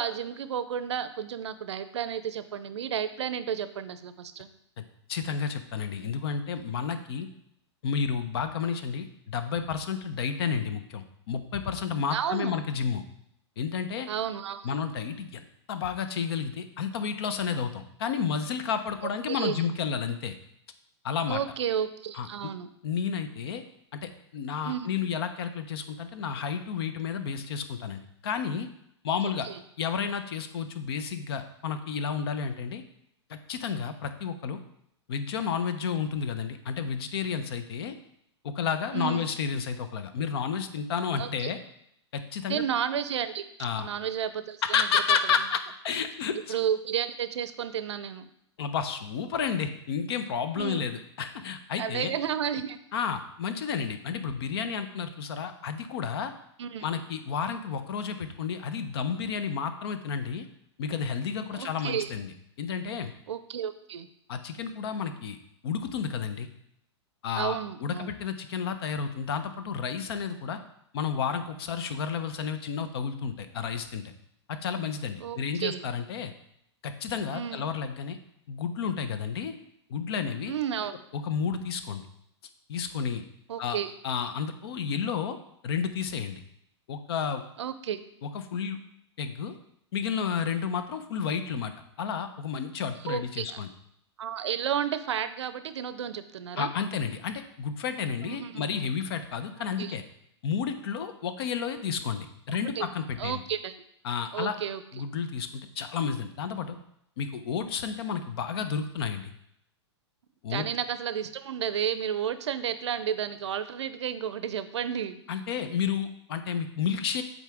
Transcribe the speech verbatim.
ఆ జిమ్‌కి పోకుండా కొంచెం నాకు డైట్ ప్లాన్ అయితే చెప్పండి. మీ డైట్ ప్లాన్ ఏంటో చెప్పండసల ఫస్ట్? ఖచ్చితంగా చెప్తానండి. ఎందుకంటే మనకి మీరు బాగా గమనించండి డెబ్బై శాతం డైటేనండి ముఖ్యం. ముప్పై శాతం మాత్రమే అవును. మనకి జిమ్ము. ఏంటంటే అవును. అవును. మనం డైట్ ఎంత బాగా చేయగలిగితే అంత వెయిట్ లాస్ అనేది అవుతాం. కానీ మజిల్ కాపాడుకోవడానికి మనం ఓకే. జిమ్‌కెళ్ళాలి అంతే. అలా మాట. ఓకే. ఓకే. ఆ! న్ అవును. నేనైతే అంటే నా హ్మ్. నేను ఎలా కాలిక్యులేట్ చేసుకుంటా అంటే నా హైట్, వెయిట్ మీద బేస్ చేసుకుంటానండి. కానీ మామూలుగా ఓకే. ఎవరైనా చేసుకోవచ్చు బేసిక్‌గా మనకి ఇలా ఉండాలి అంటే అండి, ఖచ్చితంగా ప్రతి ఒక్కళ్ళు వెజ్జో, నాన్ వెజ్జో ఉంటుంది గదండీ! అంటే వెజిటేరియన్స్ అయితే ఒకలాగా, నాన్ హ్మ్. వెజిటేరియన్స్ అయితే ఒకలాగా. మీరు నాన్ వెజ్ తింటాను అంటే ఓకే. ఖచ్చితంగా నేను నాన్ వెజ్జే అండి. ఆ! నాన్ వెజ్ లేకపోతే అసలే నిద్ర పట్టదనమాట. ఇప్పుడు బిర్యానీ తెచ్చేసుకొని తిన్నాను నేను. అబ్బా! సూపరండి. ఇంకేం ప్రాబ్లమే హ్మ్. లేదు. అయితే అదే గదా మరి. ఆ! మంచిదేనండి. అంటే ఇప్పుడు బిర్యానీ అంటున్నారు చూసారా? అది కూడా హ్మ్. మనకి వారానికి ఒక్క రోజే పెట్టుకోండి. అది దమ్ బిర్యానీ మాత్రమే తినండి. మీకది హెల్తీగా కూడా చాలా ఓకే. మంచిదండి. ఏంటంటే ఓకే. ఓకే. ఆ చికెన్ కూడా మనకి ఉడుకుతుంది కదండీ! ఆ అవును. అవును. ఉడకబెట్టిన చికెన్‌లా తయారవుతుంది. దాంతో పాటు రైస్ అనేది కూడా మనం వారానికొకసారి షుగర్ లెవెల్స్ అనేవి చిన్నవి తగులుతూ ఉంటాయి. ఆ రైస్ తింటే. అది చాలా మంచిదండి. మీరేం ఓకే. చేస్తారంటే ఖచ్చితంగా హ్మ్. తెల్లవారు లెగ్గానే గుడ్లుంటాయి గదండీ! గుడ్లనేవి హ్మ్. ఒక అవును. ఒక మూడు తీసుకోండి. తీసుకొని ఆహ్, ఓకే. ఆహ్, అందులో యెల్లో రెండు తీసేయండి. ఒక ఓకే. ఒక ఫుల్ ఎగ్ మిగిలిన రెండు మాత్రం ఫుల్ వైట్‌లు మాట. అలా ఒక మంచి అట్టు రెడీ ఓకే. చేసుకోండి. ఆ! యెల్లో అంటే ఫ్యాట్ గాబట్టి తినొద్దు అని ఆ! చెప్తున్నారా? అంతేనండి. అంటే గుడ్ ఫ్యాటేనండి. హుహు. మరీ హెవీ ఫ్యాట్ కాదు. కానీ ఓకే. అందుకే మూడిట్లో ఒక యెల్లోయే తీసుకోండి. రెండు ఒకటి. పక్కన పెట్టేయండి. ఓకే. డన్. ఆ! అలా ఓకే. ఓకే. గుడ్లు తీసుకుంటే చాలా మంచిదండి. దాంతో పాటు మీకు ఓట్స్ అంటే మనకి బాగా దొరుకుతున్నాయండి. కానీ ఓట్స్ నాకసలది ఇష్టముండదే. మీరు ఓట్స్ అంటే ఎట్లా అండి? దానికి ఆల్టర్‌నేట్‌గా ఇంకొకటి చెప్పండి. అంటే మీరు అంటే మీకు మిల్క్ షేక్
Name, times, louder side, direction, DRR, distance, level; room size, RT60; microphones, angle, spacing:
voice 1, 0.0-4.5 12.1-12.5 14.1-14.7 19.3-19.7 21.3-22.7 24.6-24.9 29.4-29.6 38.9-39.3 41.2-41.5 42.5-43.5 43.8-44.9 46.5-48.3 50.6-50.8 51.8-52.8 56.6-56.8 61.5-62.1 63.3-64.1 67.3-68.1 75.2-75.8 77.3-77.6 80.5-80.9 83.5-83.9 87.6-88.0 93.0-93.6 94.2-96.7 98.2-98.7 99.8-99.9 102.8-102.9 103.2-103.7 104.3-104.8 110.5-115.2, right 8 dB, 75° right, 12 dB, 0.5 m, -32 dB
voice 2, 5.1-7.3 7.8-13.0 13.6-14.1 14.6-20.4 21.0-21.4 22.1-22.3 22.8-23.6 23.9-28.7 29.0-29.5 29.8-32.8 33.3-34.6 35.1-37.9 38.4-41.6 42.1-42.6 43.6-43.9 44.6-46.4 48.6-52.1 52.9-56.3 56.8-60.5 60.8-62.3 62.6-63.1 64.3-65.4 65.6-66.5 67.2-70.6 70.9-74.0 74.5-76.3 76.8-78.2 78.5-79.6 79.9-80.5 81.1-82.1 82.7-83.2 83.6-83.8 84.0-85.4 85.6-86.4 86.9-87.4 88.2-88.8 89.2-89.6 89.9-93.7 96.6-100.0 100.4-103.4 104.0-104.6 104.9-106.8 107.2-109.3 110.4-110.7 115.3-117.2, left 6 dB, 60° left, 9 dB, 0.7 m, -31 dB
7.2 x 4.0 x 3.5 m, 0.75 s
hypercardioid pair, 115°, 15 cm